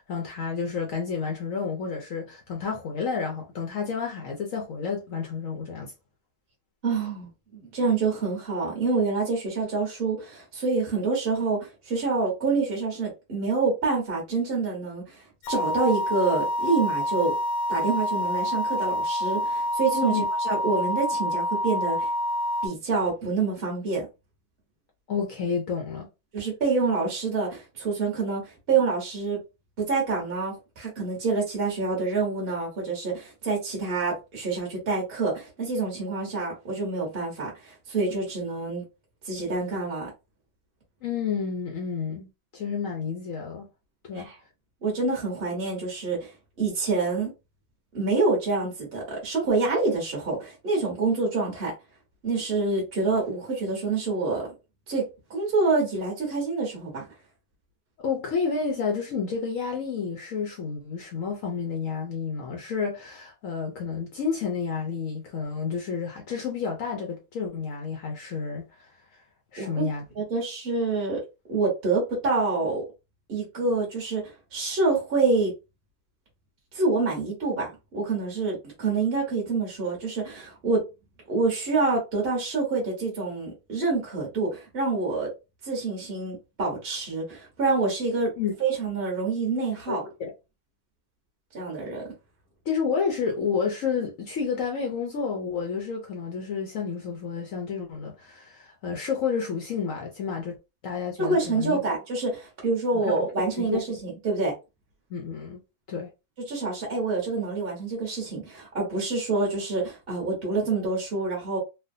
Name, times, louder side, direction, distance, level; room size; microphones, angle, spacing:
voice 1, 0.0-5.9 20.0-20.2 25.1-26.1 41.0-43.7 44.0-44.3 58.0-69.2 69.5-70.0 88.4-88.5 89.9-90.3 92.7-100.6 100.8-101.8 102.9-103.3 103.6-103.8 105.1-105.6 105.9-106.1, left 6 dB, 75° left, 0.7 m, -30 dB
voice 2, 6.8-17.3 17.7-22.1 22.6-24.1 26.3-29.4 29.8-38.8 39.2-40.1 44.1-44.3 44.8-46.3 46.6-47.3 47.9-51.7 52.2-54.4 54.9-55.0 55.3-57.0 69.6-69.9 70.1-71.2 71.5-72.8 73.3-75.5 76.7-77.7 77.9-80.8 81.3-85.3 85.6-88.3 88.6-90.0 91.5-92.0 101.2-104.5 106.5-111.6, right 3 dB, 40° right, 1.0 m, -27 dB
sound 1, 15.4-22.7, left 1 dB, 90° left, 1.4 m, -27 dB
3.2 x 2.2 x 2.6 m
omnidirectional pair, 2.0 m